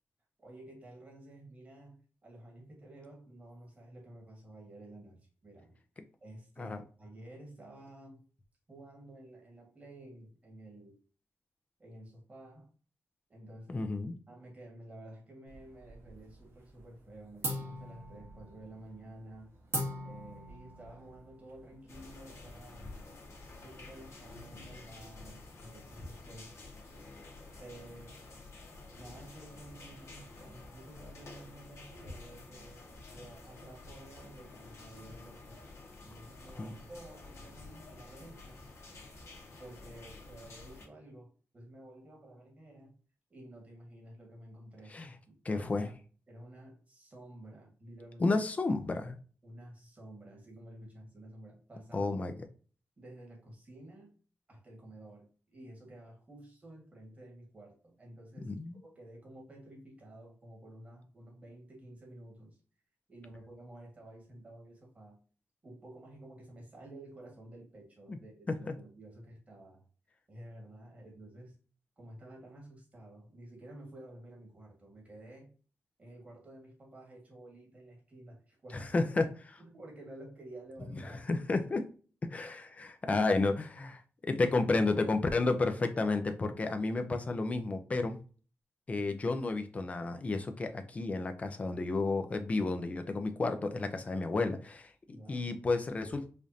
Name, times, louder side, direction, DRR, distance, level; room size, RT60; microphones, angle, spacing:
voice 1, 0.4-5.8 6.2-8.2 8.7-11.0 11.8-12.7 13.3-13.9 14.3-19.6 20.0-22.9 23.6-26.6 27.6-28.2 28.9-35.6 36.0-38.6 39.6-43.0 43.3-45.1 45.4-45.9 46.3-48.4 49.0-49.1 49.4-52.1 53.0-54.1 54.5-58.5 58.8-62.6 63.1-65.2 65.6-69.9 70.3-71.6 72.0-75.5 76.0-78.8 79.6-81.2 82.3-82.4 95.1-95.5, right 1 dB, 30° right, -2 dB, 1.7 m, -52 dB
voice 2, 13.7-14.2 36.6-36.7 44.9-45.1 45.4-45.9 48.2-49.2 51.9-52.3 58.5-58.8 68.1-68.2 68.7-68.8 78.7-79.3 81.1-81.8 82.3-88.2 88.9-96.3, left 3 dB, 30° left, 7 dB, 0.5 m, -31 dB
sound 1, 15.5-16.4 16.7-17.1 17.4-22.6, equal, 55° right, 1.6 m, -41 dB
sound 2, 21.9-40.9, left 2 dB, 65° left, 1.1 m, -50 dB
5.1 x 2.5 x 2.7 m, 0.39 s
wide cardioid pair, 175°, 5 cm